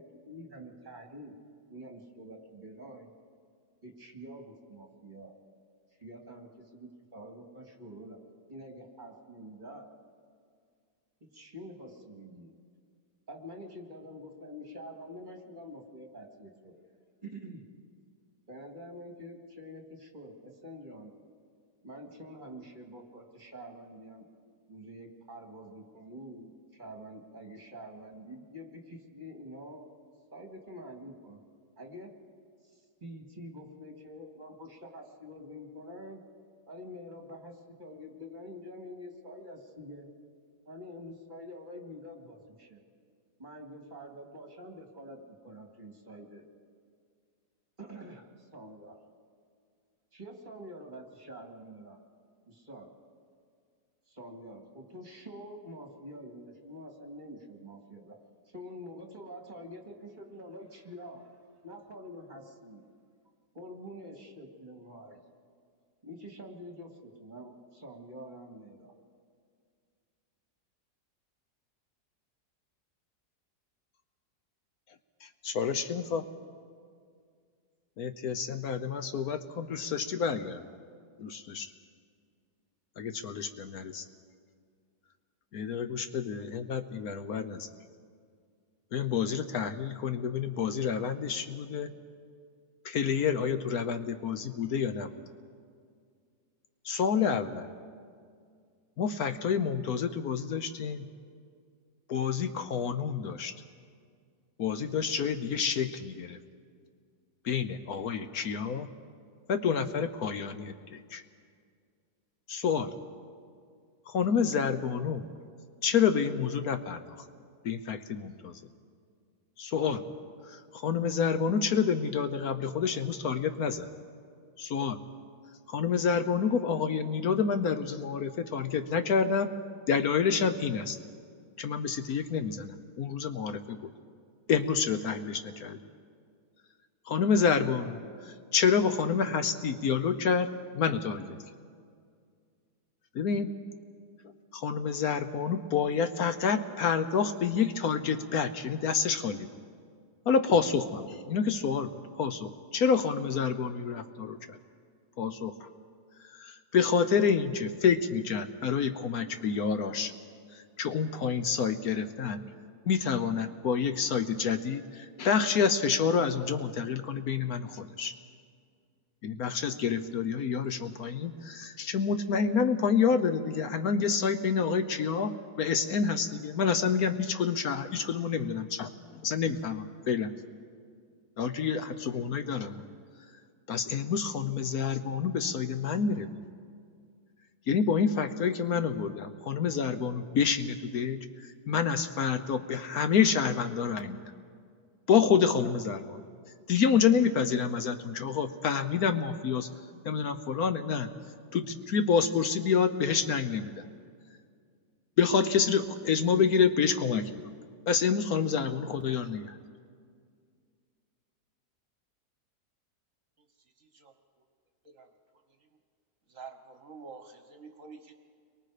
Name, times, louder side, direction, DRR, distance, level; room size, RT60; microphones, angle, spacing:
voice 1, 0.0-1.3 1.7-3.1 3.8-5.3 6.0-8.2 8.5-9.9 11.3-12.5 13.3-16.7 17.2-17.6 18.5-21.1 21.8-24.3 24.7-29.8 30.3-31.4 31.8-32.1 33.0-36.2 36.7-40.1 40.7-42.8 43.4-46.4 47.8-49.0 50.1-52.0 52.5-52.9 54.1-58.2 58.5-61.3 61.6-62.8 63.5-65.2 66.0-68.9, equal, 30° right, 3 dB, 2.3 m, -46 dB
voice 2, 75.2-76.2 78.0-80.6 81.2-81.7 83.0-84.0 85.5-87.7 88.9-91.9 92.8-95.1 96.8-97.7 99.0-101.1 102.1-103.5 104.6-106.4 107.4-108.9 109.5-111.2 112.5-112.9 114.1-115.2 115.8-117.0 117.6-118.6 119.6-120.0 120.4-123.9 124.6-125.0 125.7-129.5 129.9-131.0 131.6-133.9 134.5-135.8 137.1-140.5 140.7-141.4 143.1-143.5 144.5-149.5 150.3-151.9 152.2-154.6 155.2-155.7 156.3-160.1 160.5-162.4 162.8-168.1 169.2-178.9 179.2-180.3 181.4-182.8 183.7-186.4 187.7-191.3 191.7-194.2 195.1-196.2 196.7-199.7 200.0-201.1 201.5-203.8 205.2-207.3 207.9-209.6, left 6 dB, 65° left, 9 dB, 1.3 m, -28 dB
voice 3, 213.8-214.1 215.0-215.1 216.3-218.1, right 5 dB, 55° right, 6 dB, 1.6 m, -48 dB
29.5 x 23.0 x 5.0 m, 2.1 s
omnidirectional pair, 1.7 m